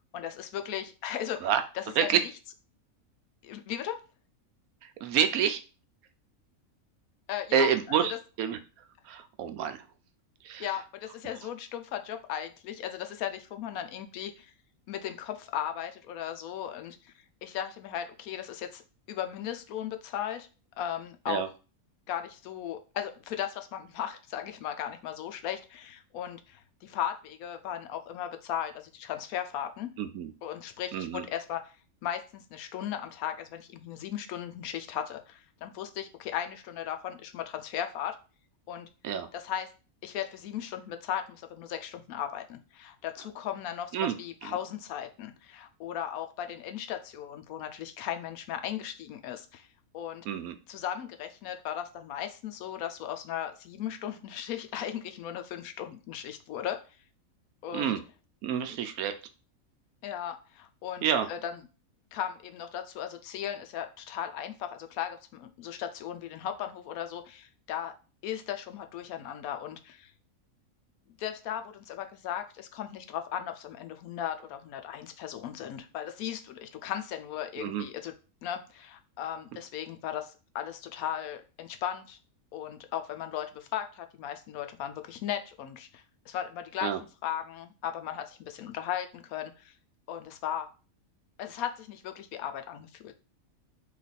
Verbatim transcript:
Und das ist wirklich also, Ah, das ist halt wirklich? nichts wie bitte? Wirklich? Äh, ja, Äh, im also Bus? das Im Oh Mann. ja, und das ist ja so 'n stumpfer Job eigentlich. Also, das ist ja nicht, wo man dann irgendwie mit dem Kopf arbeitet oder so. Und ich dachte mir halt: „Okay, das ist jetzt über Mindestlohn bezahlt, ähm, auch Ja. gar nicht so also, für das, was man macht, sage ich mal, gar nicht mal so schlecht.“ Und die Fahrtwege waren auch immer bezahlt, also die Transferfahrten. Mhm. Und sprich, ich wurde Mhm. erst mal meistens 'ne Stunde am Tag also, wenn ich irgendwie 'ne sieben-Stunden-Schicht hatte, dann wusste ich: „Okay, eine Stunde davon ist schon mal Transferfahrt.“ Und Ja. das heißt, ich werde für sieben Stunden bezahlt, muss aber nur sechs Stunden arbeiten. Dazu kommen dann noch so was Hm, wie mhm. Pausenzeiten oder auch bei den Endstationen, wo natürlich kein Mensch mehr eingestiegen ist. Und Mhm. zusammengerechnet war das dann meistens so, dass so aus 'ner sieben-Stunden-Schicht eigentlich nur 'ne fünf-Stunden-Schicht wurde. Und Hm, hm, ist nicht schlecht. Ja, und, Ja. äh, dann kam eben noch dazu also, zählen ist ja total einfach. Also, klar gibt's m so Stationen wie den Hauptbahnhof oder so, da ist das schon mal durcheinander. Und selbst da wurde uns aber gesagt, es kommt nicht drauf an, ob's am Ende hundert oder hunderteins Personen sind, weil das siehst du nicht. Du kannst ja nur Mhm. irgendwie also, ne? Ähm, deswegen war das alles total entspannt. Und auch wenn man Leute befragt hat, die meisten Leute waren wirklich nett und es waren immer die gleichen Ja. Fragen, aber man hat sich 'n bisschen unterhalten können. Und es war es hat sich nicht wirklich wie Arbeit angefühlt.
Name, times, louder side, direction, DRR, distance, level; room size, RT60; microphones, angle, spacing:
voice 1, 0.1-1.5 1.8-2.2 3.4-4.0 7.3-8.2 10.6-14.5 14.9-17.1 17.4-18.8 19.1-20.5 20.8-21.4 22.1-29.9 30.4-31.7 32.0-38.2 38.7-38.9 39.3-39.7 40.0-49.7 49.9-50.3 50.7-56.8 57.6-58.0 60.0-61.6 62.1-67.9 68.2-70.1 71.2-78.1 78.4-82.2 82.5-86.9 87.2-89.7 90.1-90.7 91.4-93.1, left 10 dB, 80° left, 7 dB, 1.0 m, -37 dB
voice 2, 5.0-5.6 7.5-8.1 8.4-8.6 9.1-9.8 10.4-10.7 21.3-21.5 30.0-30.3 30.9-31.3 39.0-39.3 43.9-44.1 50.3-50.5 57.7-58.0 58.4-59.1 61.0-61.3 77.6-77.9 86.8-87.0, right 8 dB, 80° right, 9 dB, 1.0 m, -28 dB
3.3 x 3.0 x 4.0 m, 0.33 s
omnidirectional pair, 1.5 m